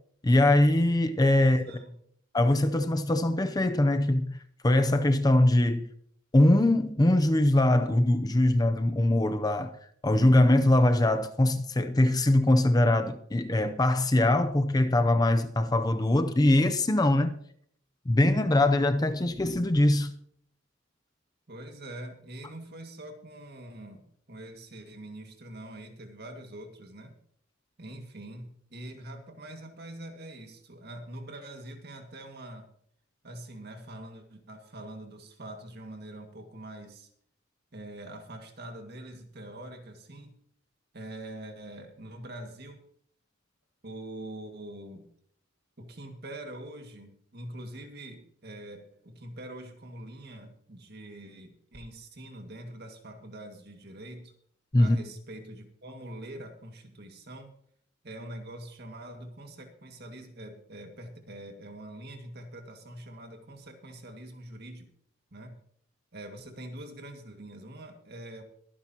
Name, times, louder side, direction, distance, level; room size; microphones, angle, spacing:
voice 1, 0.2-1.6 2.3-4.4 4.6-5.9 6.3-9.7 10.0-17.3 18.1-20.2 54.7-55.0, left 1 dB, 20° left, 0.5 m, -22 dB
voice 2, 1.3-2.0 19.0-19.2 21.5-27.2 27.8-32.7 33.2-37.1 37.7-40.3 40.9-42.8 43.8-45.1 45.8-54.3 54.8-57.5 58.0-64.9 65.3-65.6 66.1-68.4, right 1 dB, 50° right, 1.9 m, -44 dB
22.5 x 10.0 x 2.9 m
head